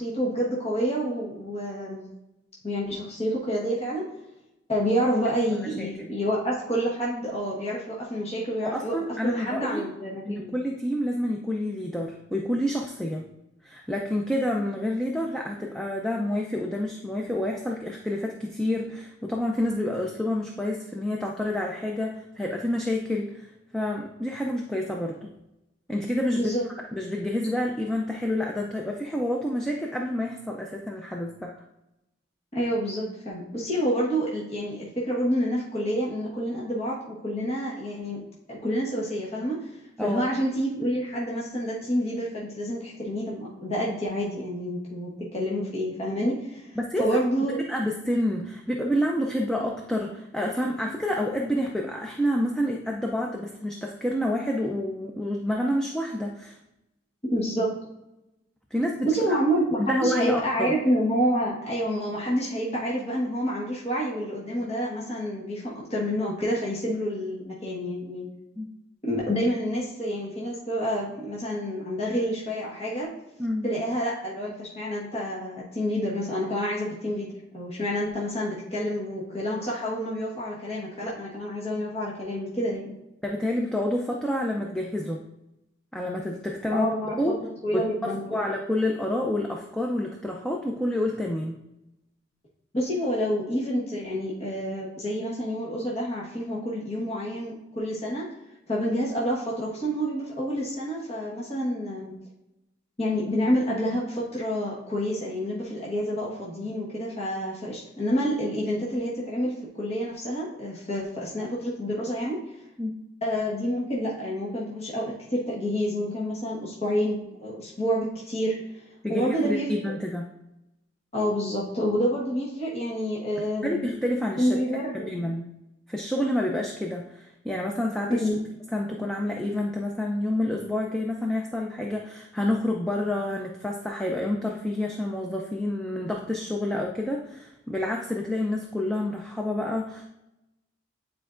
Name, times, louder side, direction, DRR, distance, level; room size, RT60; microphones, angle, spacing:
voice 1, 0.0-2.1 2.6-4.0 4.7-8.9 9.2-10.5 26.3-26.6 32.5-38.2 38.5-39.7 40.0-47.6 57.3-57.7 59.0-68.3 69.0-73.1 73.6-77.3 77.5-82.9 86.7-87.2 87.4-88.4 92.7-98.3 98.7-102.1 103.0-112.4 113.2-118.8 119.1-119.9 121.1-123.8 124.4-125.1 128.1-128.4, equal, 30° left, -6 dB, 1.3 m, -28 dB
voice 2, 5.8-6.1 8.6-9.8 10.3-13.2 13.6-23.5 23.7-25.3 25.9-26.5 26.9-31.5 40.0-40.2 46.8-47.2 47.7-56.6 58.7-59.4 59.9-60.8 68.6-68.7 73.4-73.7 83.2-85.2 85.9-87.4 87.7-91.6 112.8-112.9 119.0-120.3 123.6-124.6 124.9-125.4 125.9-128.3 128.7-140.1, left 1 dB, 5° left, -1 dB, 0.4 m, -28 dB
9.2 x 4.5 x 2.5 m, 0.90 s
head